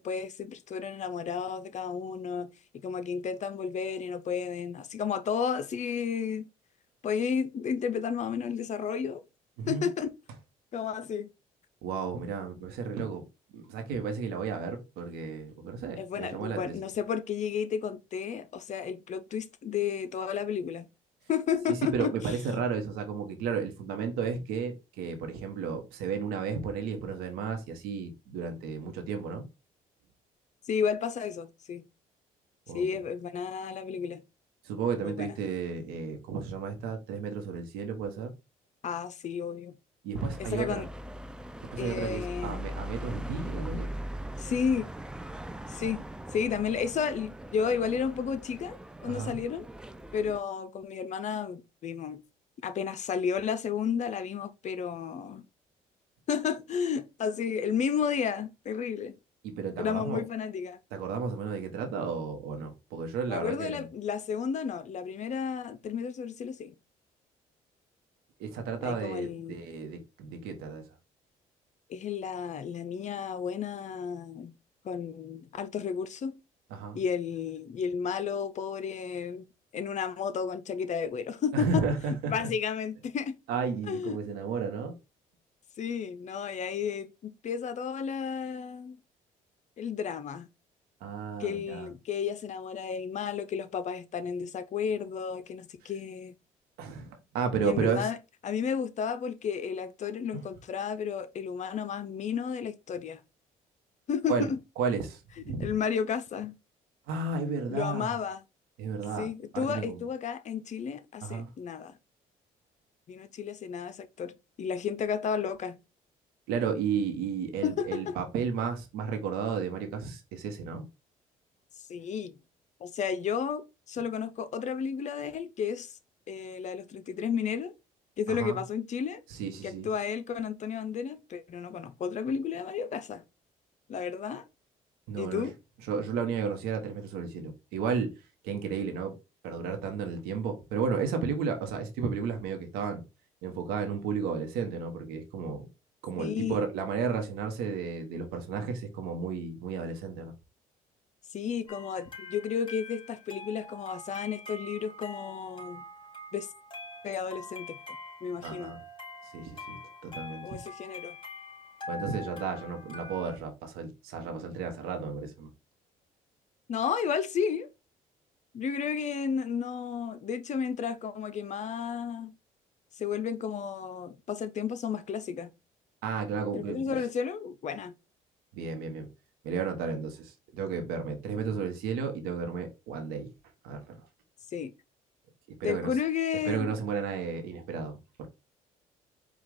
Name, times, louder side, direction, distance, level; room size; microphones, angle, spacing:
voice 1, 0.0-2.5 2.8-6.5 7.0-9.2 9.7-10.1 10.7-11.3 16.0-20.9 21.3-22.4 30.7-31.8 32.7-34.2 35.0-35.3 38.8-39.8 40.4-40.9 41.8-42.6 44.4-44.9 45.7-46.0 46.3-49.7 50.1-52.2 52.6-55.5 56.3-59.2 59.8-60.8 63.3-66.7 68.8-69.7 71.9-74.5 74.8-76.4 76.9-79.5 79.7-83.4 83.9-84.3 85.8-89.0 89.8-90.5 91.4-96.4 97.6-98.2 98.4-103.2 104.1-104.6 105.5-106.6 107.7-108.4 109.2-111.9 113.1-115.8 117.6-118.2 121.9-122.4 122.8-125.9 126.3-127.7 128.2-129.2 129.6-133.2 133.9-134.4 135.2-135.5 146.2-146.7 151.3-155.8 156.3-156.5 157.0-157.8 158.2-158.7 160.4-161.2 166.7-167.7 168.5-172.3 172.9-175.5 176.5-177.9 184.5-184.7 185.6-186.8, left 7 dB, 50° left, 0.7 m, -32 dB
voice 2, 11.8-13.2 13.5-16.7 21.9-29.4 32.7-33.0 34.6-38.3 40.0-40.8 41.7-43.9 49.1-49.4 59.4-60.2 60.9-63.8 68.4-70.8 76.7-77.0 81.5-82.3 83.5-85.0 91.0-91.9 96.8-98.1 104.3-104.4 104.8-105.2 105.4-105.7 107.1-108.1 108.8-109.3 109.5-110.0 111.2-111.5 116.5-120.8 128.3-128.6 129.4-129.9 135.1-135.5 135.9-138.1 138.4-139.2 139.4-143.0 143.4-145.7 146.0-150.3 158.4-158.8 159.3-159.8 160.0-160.6 161.9-165.5 176.0-177.0 178.5-179.1 179.4-183.3 183.6-184.0 185.6-185.9 186.5-188.3, right 5 dB, 85° right, 1.0 m, -33 dB
sound 1, 40.1-50.4, equal, 5° right, 0.4 m, -40 dB
sound 2, 151.7-163.4, left 3 dB, 35° left, 2.3 m, -44 dB
4.8 x 2.4 x 3.8 m
supercardioid pair, 80°, 15 cm